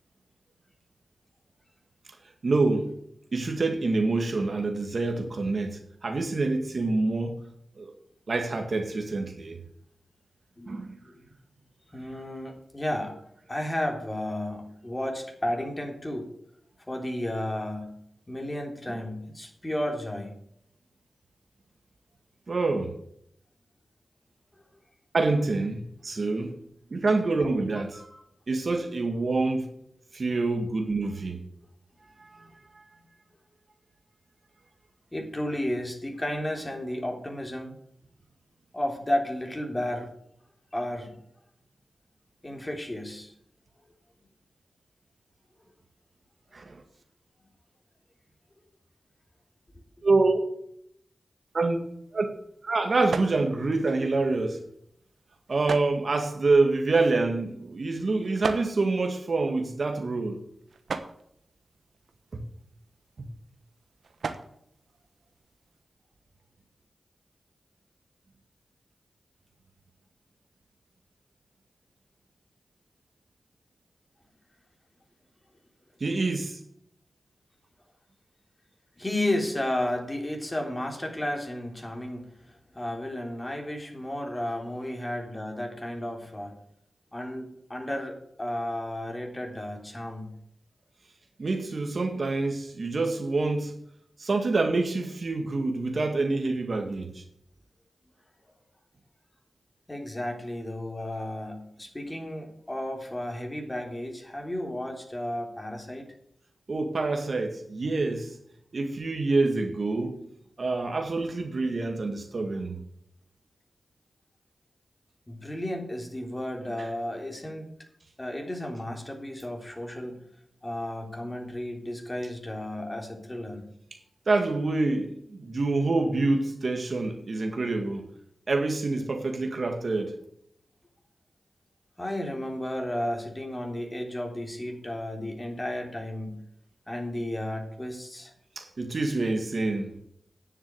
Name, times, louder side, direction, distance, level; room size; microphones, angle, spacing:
voice 1, 2.4-3.0 3.3-7.4 7.8-7.9 8.3-9.6 10.7-11.0 22.5-23.0 25.1-26.5 26.9-28.0 28.5-29.7 30.1-31.4 32.2-32.3 46.5-46.8 50.0-50.4 51.5-51.8 52.1-52.3 52.6-54.6 55.5-60.4 62.3-62.4 76.0-76.6 91.4-93.8 94.2-97.2 106.7-108.3 108.7-110.2 110.6-112.8 124.3-128.1 128.5-130.2 138.6-139.9, right 3 dB, 60° right, 1.9 m, -26 dB
voice 2, 10.6-11.3 11.9-13.2 13.5-16.3 16.9-18.0 18.3-20.3 27.8-28.2 32.4-32.5 35.1-37.7 38.7-40.1 40.7-41.2 42.4-43.3 79.0-82.3 82.7-86.6 87.1-90.3 99.9-106.1 115.3-117.7 118.2-120.2 120.6-123.7 132.0-136.4 136.9-138.3, left 1 dB, 25° left, 3.5 m, -33 dB
sound 1, 51.5-65.8, right 4 dB, 75° right, 1.0 m, -42 dB
10.0 x 7.3 x 7.6 m
cardioid pair, 40°, 0 cm